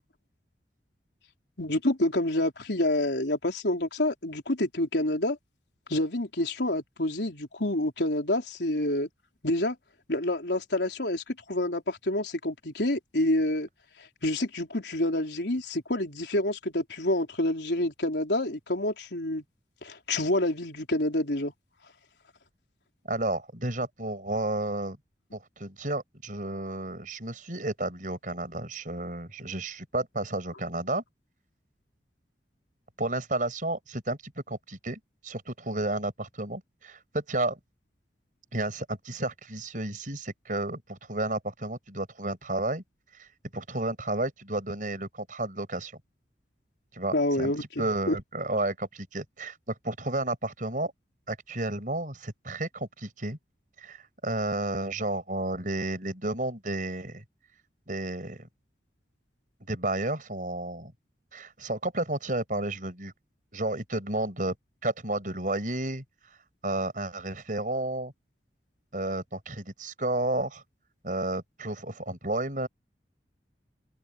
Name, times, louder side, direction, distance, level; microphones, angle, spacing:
voice 1, 1.6-5.4 5.9-9.1 9.4-9.8 10.1-13.7 14.2-19.4 19.8-21.5 47.1-48.2, left 1 dB, 75° left, 3.8 m, -28 dB
voice 2, 23.1-25.0 25.3-31.0 33.0-37.6 38.5-42.8 43.2-43.3 43.5-45.9 46.9-47.5 47.8-50.9 51.3-53.4 53.8-57.2 57.9-58.5 59.6-60.9 61.3-63.1 63.5-64.5 64.8-66.0 66.6-68.1 68.9-70.6 71.0-72.7, right 2 dB, 45° right, 6.0 m, -32 dB
head